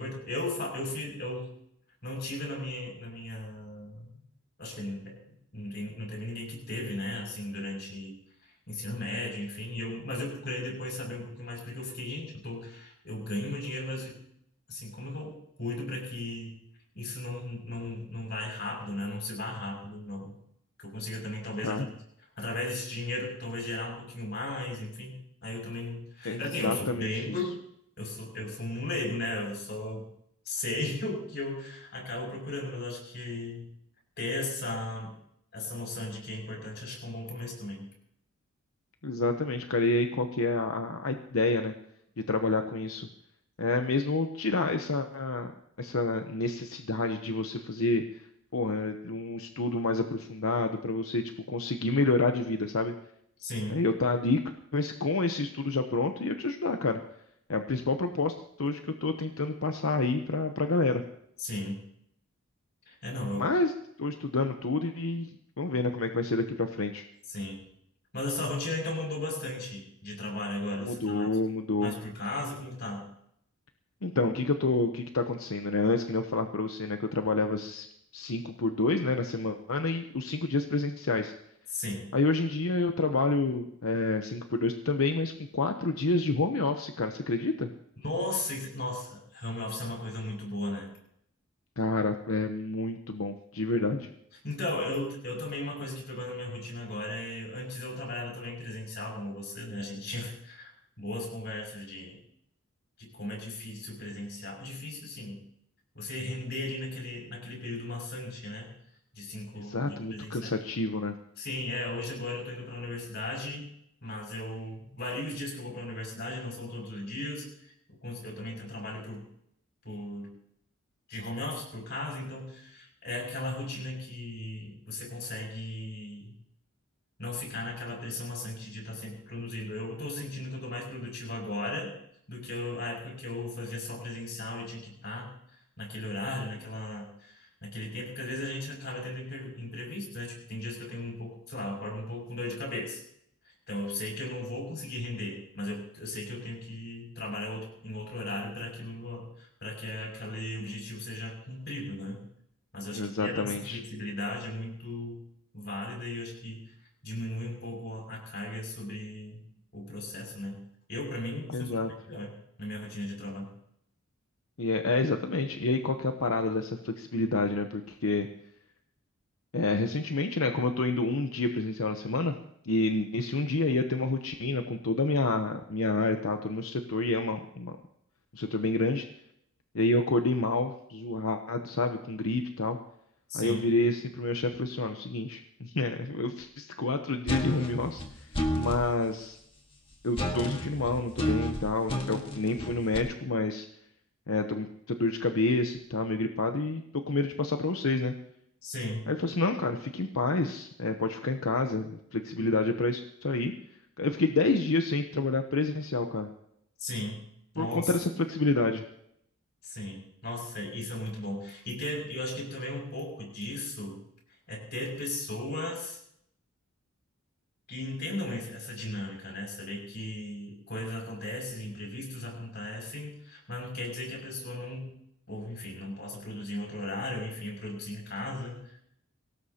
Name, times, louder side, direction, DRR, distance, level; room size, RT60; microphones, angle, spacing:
voice 1, 0.0-1.5 2.0-4.2 4.6-8.2 8.7-14.2 14.7-16.6 16.9-20.4 20.8-21.9 22.4-27.6 28.0-30.1 30.4-33.7 34.2-35.1 35.5-37.9 53.4-53.8 61.4-61.8 62.9-63.5 67.3-67.6 68.1-71.3 71.8-73.0 81.7-82.1 88.0-90.9 94.4-102.2 103.0-105.4 105.9-108.7 109.1-110.5 111.4-113.6 114.0-117.7 118.0-119.2 119.8-120.3 121.1-126.3 127.2-131.9 132.3-135.3 135.8-143.0 143.4-152.2 152.7-155.2 155.5-156.7 157.0-159.4 159.7-160.6 160.9-163.5 183.3-183.6 198.6-199.1 206.8-207.2 207.5-207.9 209.6-214.0 214.5-216.0 217.7-224.9 225.3-228.8, left 2 dB, 50° left, 0 dB, 6.5 m, -36 dB
voice 2, 26.2-27.1 39.0-41.7 42.3-43.1 43.6-48.0 48.5-51.2 51.5-52.9 53.7-54.4 54.7-57.0 57.5-61.0 63.4-63.7 64.0-65.3 65.6-67.1 70.8-71.9 74.0-77.9 78.1-81.3 82.1-87.7 91.8-94.1 109.5-111.1 152.9-153.8 161.5-161.9 164.6-168.3 169.5-172.4 172.7-177.8 178.3-179.0 179.7-182.8 183.3-188.0 188.5-189.4 190.0-193.7 194.3-198.1 199.1-203.5 204.0-206.3 207.6-208.8, left 3 dB, 90° left, 6 dB, 0.9 m, -28 dB
sound 1, 187.3-188.9 190.2-193.0, equal, 25° left, 1.7 m, -32 dB
23.0 x 18.0 x 2.9 m, 0.72 s
head